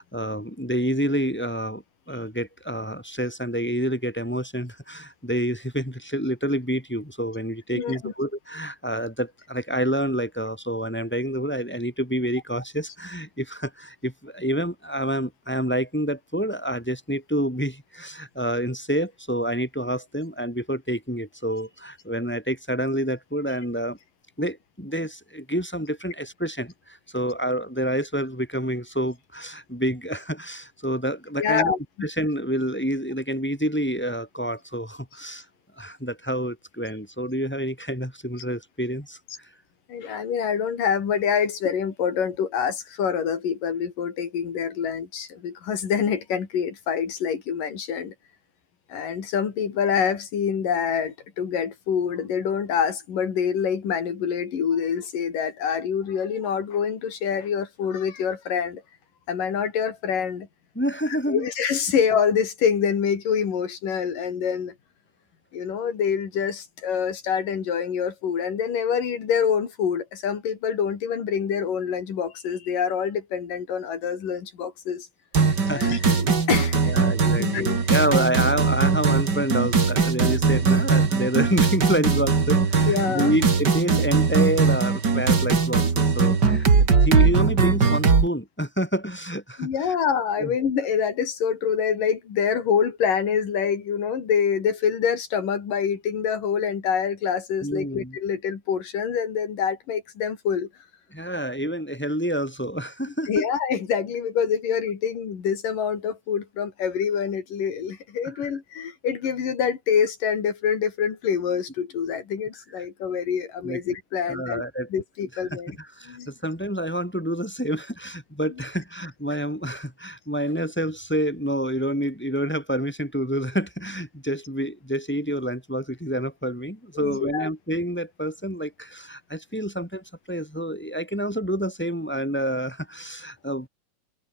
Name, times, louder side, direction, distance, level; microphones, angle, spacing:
voice 1, 0.0-1.8 2.1-24.0 24.4-31.7 32.0-35.4 35.8-39.2 60.7-61.5 75.5-75.8 76.9-90.0 90.4-90.5 97.6-98.2 101.1-103.4 113.6-113.8 114.2-114.9 115.5-133.7, equal, 5° left, 3.3 m, -28 dB
voice 2, 7.8-8.1 31.4-31.8 39.9-48.1 48.9-58.8 59.3-60.5 61.1-64.7 65.5-75.1 75.7-77.8 82.9-83.3 89.6-100.7 103.3-114.6 114.9-115.8 116.1-116.3 127.0-127.5, left 7 dB, 85° left, 4.9 m, -26 dB
sound 1, 75.3-88.3, right 5 dB, 35° right, 3.0 m, -20 dB
omnidirectional pair, 3.7 m